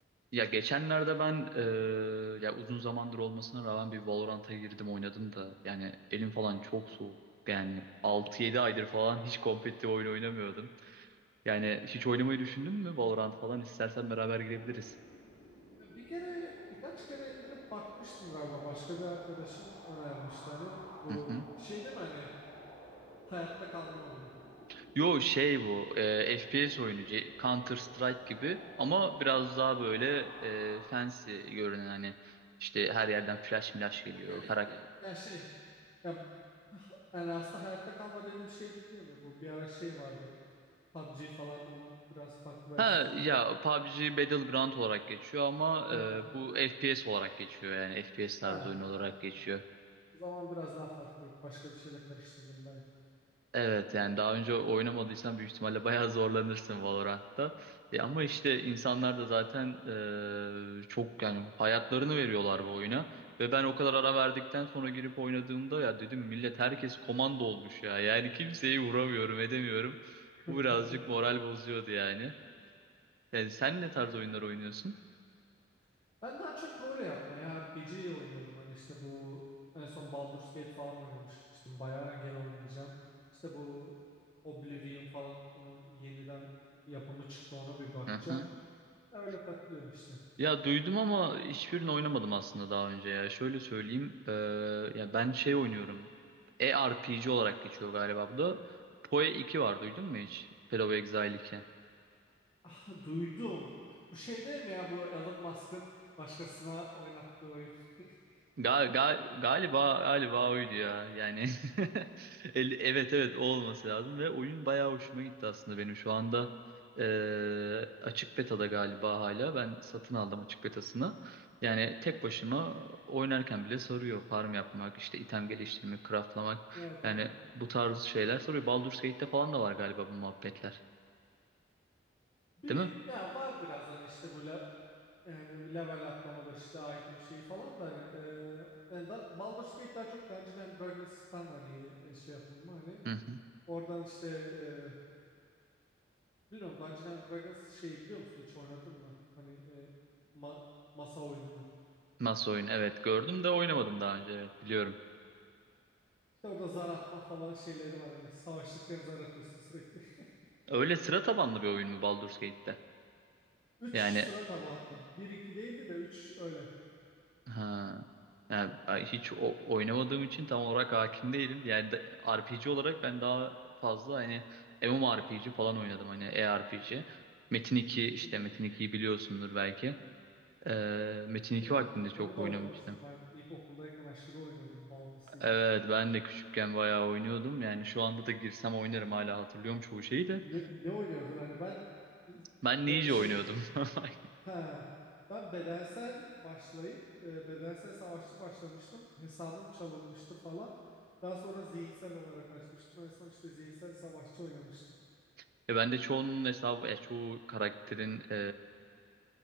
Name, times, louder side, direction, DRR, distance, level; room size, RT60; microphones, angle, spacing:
voice 1, 0.3-7.2 7.5-11.1 11.5-14.9 21.1-21.4 24.7-32.3 32.6-34.8 42.8-49.6 53.5-70.2 70.5-72.3 73.3-75.0 88.1-88.5 90.4-96.1 96.6-98.6 99.1-101.6 108.6-116.5 117.0-127.3 127.5-130.8 132.7-132.9 143.0-143.4 152.2-155.0 160.7-162.8 163.9-164.3 167.5-168.1 168.5-173.5 173.8-177.2 177.5-180.0 180.6-182.7 185.4-190.4 192.6-194.2 205.7-208.5, right 5 dB, 55° right, 12 dB, 0.5 m, -34 dB
sound 1, 14.4-30.8, equal, 90° left, 4.1 m, -53 dB
voice 2, 15.8-16.6 16.8-21.3 21.6-22.3 23.3-24.3 34.1-34.5 35.0-35.4 36.0-36.2 36.7-40.3 40.9-43.2 45.9-46.2 48.4-48.7 50.1-52.8 70.5-70.6 76.2-79.4 79.7-82.9 83.4-83.9 84.4-86.5 86.9-88.4 89.1-90.2 102.6-103.7 104.1-108.4 126.7-127.2 132.6-134.6 135.2-143.0 143.7-144.9 146.5-149.9 150.3-150.6 150.9-151.6 156.4-160.3 163.8-166.7 178.2-178.4 181.6-181.9 182.2-185.5 190.4-191.8 192.3-192.5 192.9-193.3 194.4-194.8 195.3-200.7 201.2-204.8, equal, 25° left, -3 dB, 1.3 m, -44 dB
25.5 x 8.7 x 3.6 m, 2.3 s
head